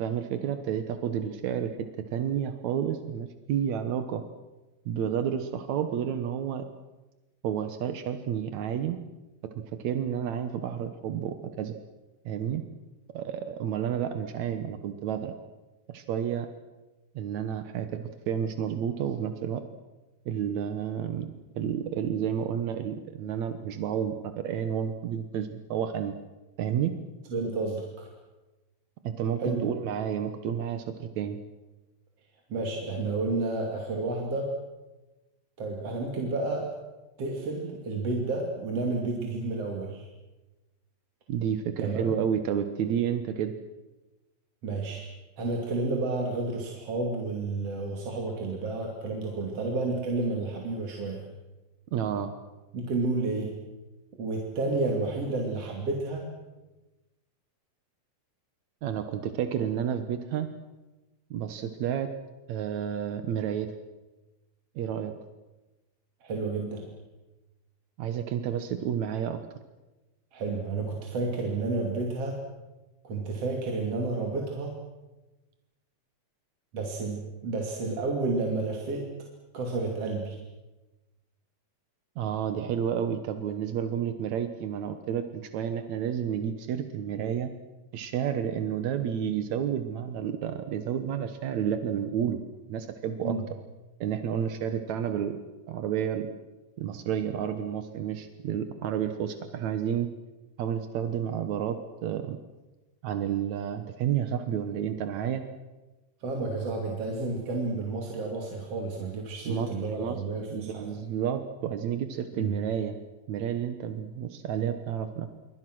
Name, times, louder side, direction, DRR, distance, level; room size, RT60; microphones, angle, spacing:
voice 1, 0.0-1.7 2.1-4.2 4.8-6.6 7.4-9.0 9.8-11.7 12.2-12.6 13.1-15.3 15.9-16.5 17.1-19.6 20.2-26.1 26.6-26.9 29.0-31.4 41.3-43.5 51.9-52.3 58.8-60.5 61.3-62.1 62.5-63.7 64.7-65.1 68.0-69.4 82.1-87.5 87.9-92.4 92.7-93.3 94.0-95.4 95.7-96.3 96.8-100.1 100.6-101.8 102.0-102.4 103.0-105.4 109.5-110.2 110.5-112.9 113.3-115.3, right 9 dB, 75° right, 8 dB, 1.7 m, -30 dB
voice 2, 27.3-28.1 29.4-29.6 32.5-34.5 35.6-36.7 37.2-40.1 41.8-42.1 44.6-45.1 45.4-51.3 52.7-53.5 54.2-56.2 66.2-66.8 70.3-72.4 73.0-74.7 76.7-79.1 79.5-80.4 93.2-93.4 106.2-111.0 112.3-112.6, right 3 dB, 40° right, 0 dB, 3.2 m, -31 dB
27.0 x 24.0 x 6.2 m, 1.1 s
omnidirectional pair, 5.0 m